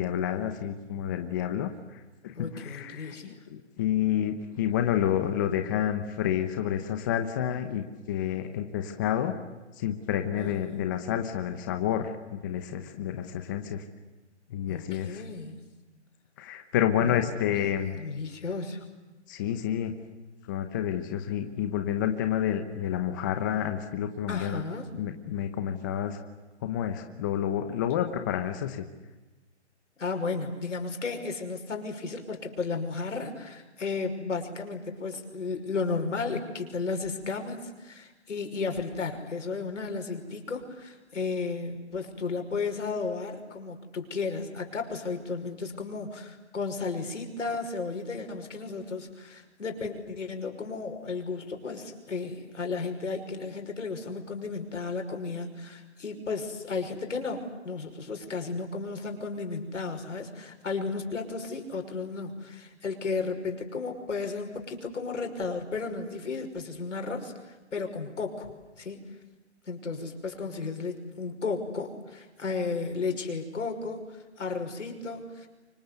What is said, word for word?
hablada, así como del diablo. Ok, ok, sí. Y, y bueno, lo, lo dejan freír sobre esa salsa y que el pescado se impregne de, de la salsa, del sabor, de las, es- de las esencias. Y así Ok. es. Pero bueno, este, Delicioso. sí, sí, sumamente delicioso. Y, y volviendo al tema del- de, la mojarra al estilo colombiano, Ajá. me, me comentabas cómo es. Lo, lo, vo- lo voy a preparar, eso sí. Ah, bueno, digamos que ese no es tan difícil porque pues la mojarra, eh, básicamente pues l- lo normal, le quitas las escamas y, y a fritar, eso de una al aceitico, eh, pues tú la puedes adobar como tú quieras. Acá pues habitualmente es como con salecita, cebollita, digamos que nosotros, dependiendo como el gusto, pues eh, a la gente hay que hay gente que le gusta muy condimentada la comida y pues hay gente que no. Nosotros pues casi no comemos tan condimentados, ¿sabes? Algunos platos sí, otros no. El que de repente como puede ser un poquito como retador, pero no es difícil, pues es un arroz, pero con coco, ¿sí? Entonces pues consigues le- un coco, eh, leche de coco, arrocito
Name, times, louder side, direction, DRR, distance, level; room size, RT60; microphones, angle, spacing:
voice 1, 0.0-1.7 2.2-9.3 9.8-13.8 14.5-15.2 16.4-18.0 19.3-19.9 20.5-24.6 24.9-26.2 26.6-28.8, left 10 dB, 15° left, 7 dB, 0.9 m, -29 dB
voice 2, 2.3-3.3 10.4-10.8 14.7-15.6 17.0-17.6 17.9-18.8 24.3-24.9 30.0-68.5 68.8-69.1 69.7-75.5, left 4 dB, 85° left, 5 dB, 5.9 m, -34 dB
29.5 x 25.0 x 8.1 m, 1.2 s
hypercardioid pair, 165°, 36 cm